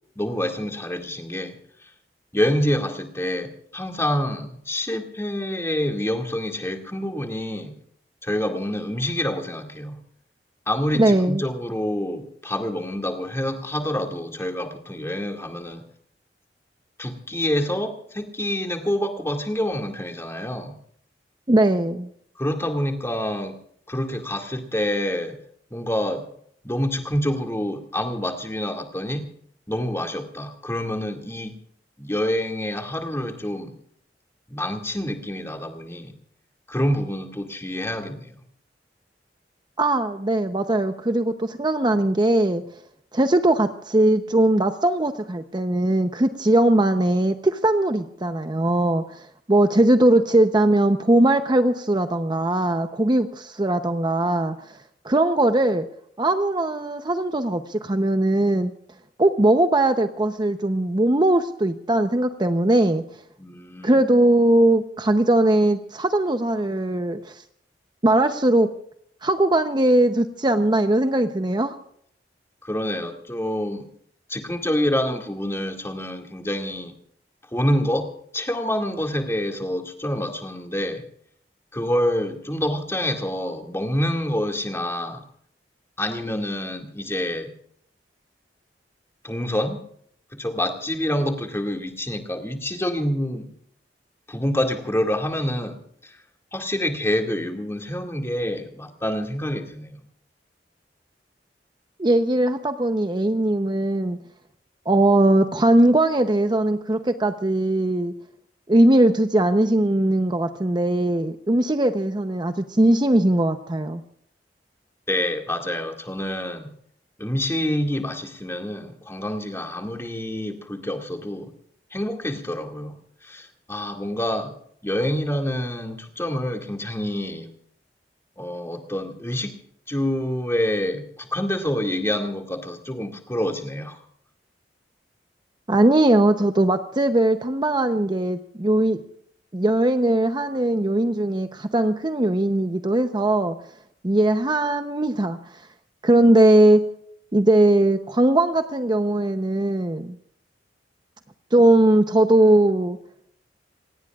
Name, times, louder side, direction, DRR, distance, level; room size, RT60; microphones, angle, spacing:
voice 1, 0.2-1.9 2.3-7.7 8.2-10.0 10.7-15.8 17.0-20.8 22.4-23.6 23.9-25.4 25.7-26.3 26.6-29.3 29.7-31.5 32.0-33.7 34.5-36.1 36.7-38.4 63.4-64.0 72.6-73.8 74.3-76.9 77.5-81.0 81.7-85.2 86.0-87.5 89.2-89.8 90.3-93.5 94.3-96.2 96.5-100.0 115.1-116.7 117.2-121.5 121.9-124.5 124.8-127.5 128.4-129.6 129.9-134.0, left 1 dB, 15° left, 3 dB, 2.1 m, -27 dB
voice 2, 11.0-11.4 21.5-22.1 39.8-42.6 43.1-54.8 55.0-55.9 56.2-58.7 59.2-63.0 63.8-67.4 68.0-68.7 69.2-71.8 102.0-104.2 104.9-108.1 108.7-114.0 135.7-139.0 139.5-143.6 144.0-145.6 146.0-146.8 147.3-150.2 151.5-153.0, right 1 dB, 25° right, 8 dB, 0.8 m, -20 dB
27.5 x 18.5 x 2.4 m, 0.66 s
head